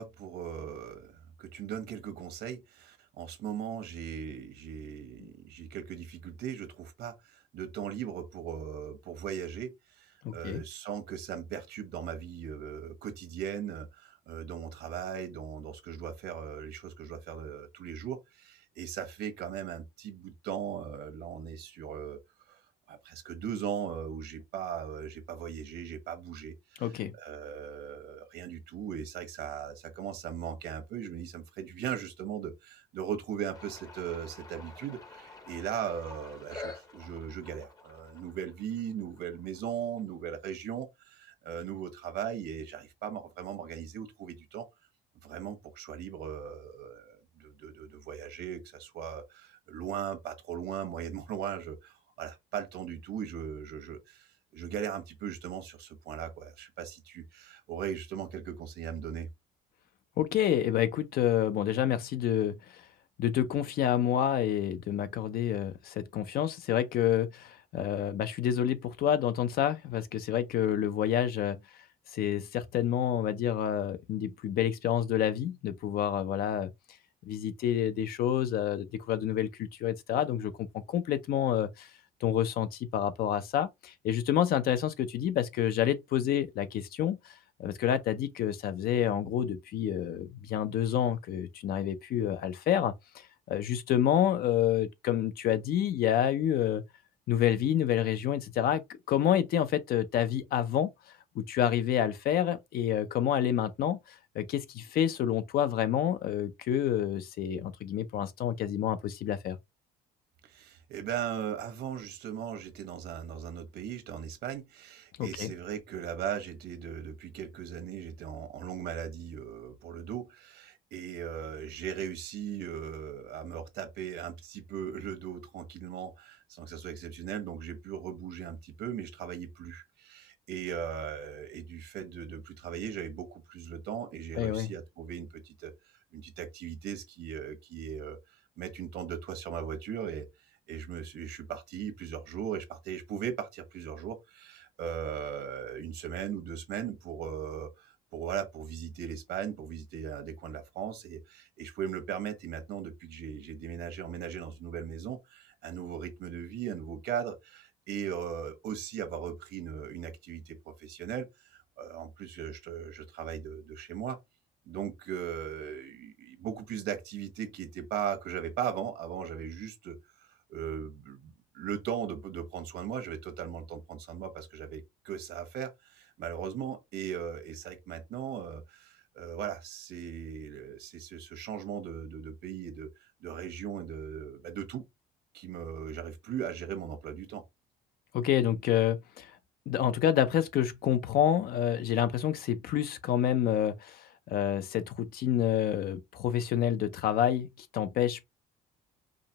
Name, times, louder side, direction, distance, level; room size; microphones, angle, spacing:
voice 1, 0.0-22.2 22.5-22.6 22.9-44.7 45.2-59.3 110.4-138.2 138.6-164.2 164.7-184.8 185.3-187.4, right 9 dB, 75° right, 1.1 m, -38 dB
voice 2, 10.2-10.6 26.8-27.1 60.2-62.6 63.2-71.6 72.1-76.7 77.3-81.9 82.2-87.2 87.6-92.9 93.5-96.8 97.3-98.8 99.1-100.9 101.4-104.0 104.4-109.6 115.2-115.5 134.4-134.7 188.1-189.3 189.7-198.2, left 10 dB, 60° left, 0.6 m, -28 dB
sound 1, 33.5-40.0, left 3 dB, 20° left, 0.7 m, -48 dB
4.9 x 2.2 x 2.8 m
cardioid pair, 110°, 17 cm